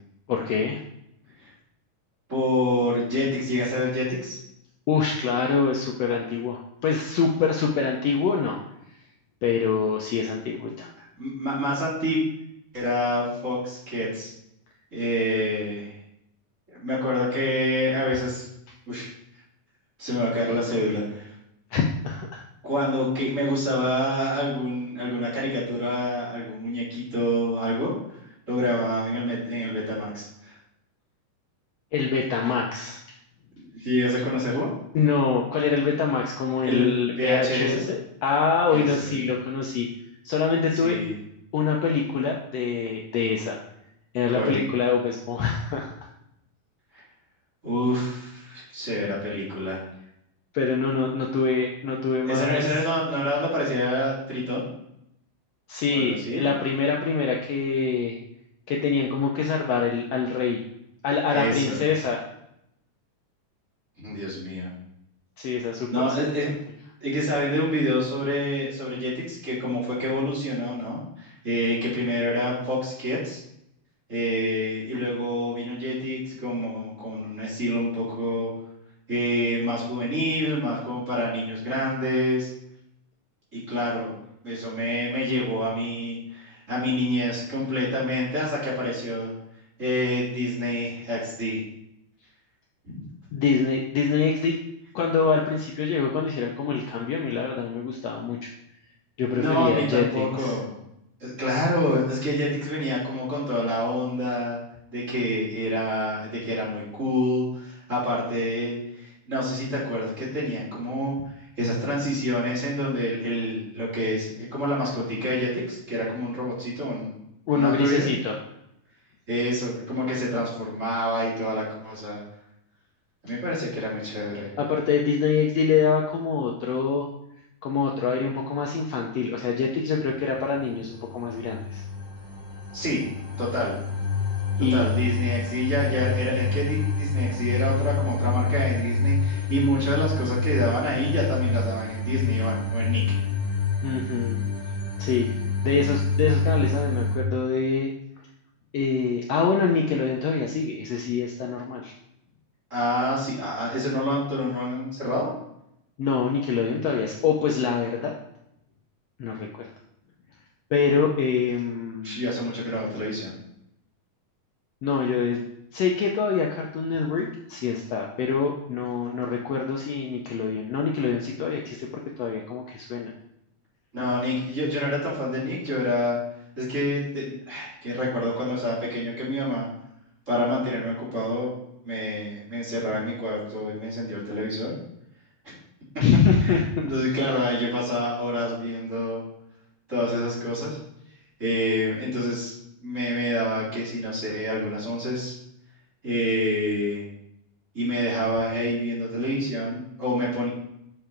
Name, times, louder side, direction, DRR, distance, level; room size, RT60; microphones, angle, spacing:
voice 1, 0.3-0.8 4.9-8.6 9.4-10.9 21.7-22.4 31.9-33.0 34.9-39.9 40.2-41.0 41.5-43.6 44.1-45.9 50.5-52.6 55.7-58.2 58.7-60.6 61.0-62.2 65.4-66.1 66.4-66.5 93.3-94.6 94.9-98.5 99.2-100.5 117.5-118.3 124.6-127.1 127.6-131.8 134.6-134.8 143.8-144.4 145.0-147.9 148.7-151.9 156.0-158.1 159.2-159.7 160.7-162.2 164.8-165.4 165.7-173.1 186.0-186.8, left 6 dB, 85° left, 0 dB, 1.4 m, -25 dB
voice 2, 2.3-4.4 11.2-12.2 12.7-14.3 14.9-15.9 16.7-18.5 18.9-19.1 20.0-21.3 22.6-27.9 28.5-30.5 33.7-34.7 36.6-37.8 38.7-39.1 40.7-41.1 44.3-44.6 46.9-47.0 47.6-49.8 52.2-54.7 55.9-56.5 61.3-61.8 64.0-64.7 65.9-66.5 67.0-73.4 74.1-78.5 79.1-82.5 83.5-84.2 84.4-89.3 89.8-91.6 92.8-93.0 99.4-100.7 101.2-104.6 104.9-111.1 111.6-117.1 117.5-118.1 119.3-122.2 123.2-124.5 132.7-133.0 133.4-133.8 134.7-143.0 152.7-155.3 162.0-163.3 173.9-176.2 176.6-179.7 180.3-181.5 181.8-184.8 185.4-185.5 186.8-189.2 189.9-190.8 191.4-192.5 192.8-195.3 196.0-197.1 197.7-200.5, left 1 dB, 25° right, -8 dB, 3.1 m, -27 dB
sound 1, 130.8-147.2, left 4 dB, 15° left, 2.3 m, -27 dB
6.9 x 5.6 x 4.4 m, 0.78 s
omnidirectional pair, 3.8 m